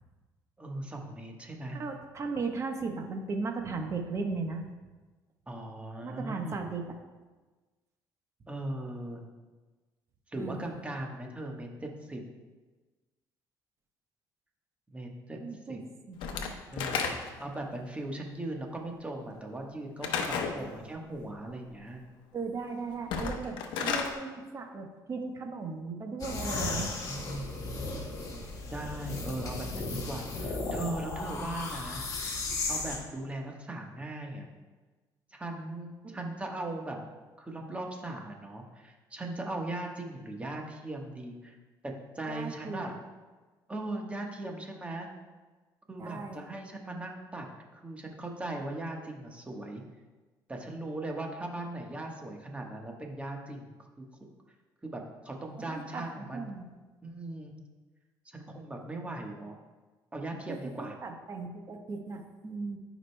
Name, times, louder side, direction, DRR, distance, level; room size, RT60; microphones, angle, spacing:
voice 1, 0.6-1.8 5.5-6.7 8.5-9.2 10.3-12.2 14.9-15.4 15.7-15.9 16.7-17.1 17.4-22.0 27.1-27.8 28.7-32.0 32.7-34.5 35.3-37.0 37.4-41.6 41.8-42.9 43.7-45.1 45.9-47.5 47.7-49.8 50.5-54.1 54.8-56.6 57.0-57.5 58.3-59.6 60.1-60.9, right 1 dB, 15° right, 1 dB, 1.2 m, -39 dB
voice 2, 1.7-4.7 6.0-6.8 10.4-10.7 15.4-15.8 16.1-16.6 20.5-20.7 22.3-26.9 36.0-36.2 42.3-42.9 46.0-46.4 55.7-56.6 60.8-62.8, right 4 dB, 40° right, 4 dB, 1.0 m, -37 dB
Slam / Wood, 16.2-17.5 20.0-20.6 23.0-24.1, left 6 dB, 85° left, 0.8 m, -32 dB
sound 1, 26.2-33.0, left 2 dB, 45° left, 1.6 m, -35 dB
14.0 x 5.1 x 2.2 m, 1.3 s
cardioid pair, 105°, 8 cm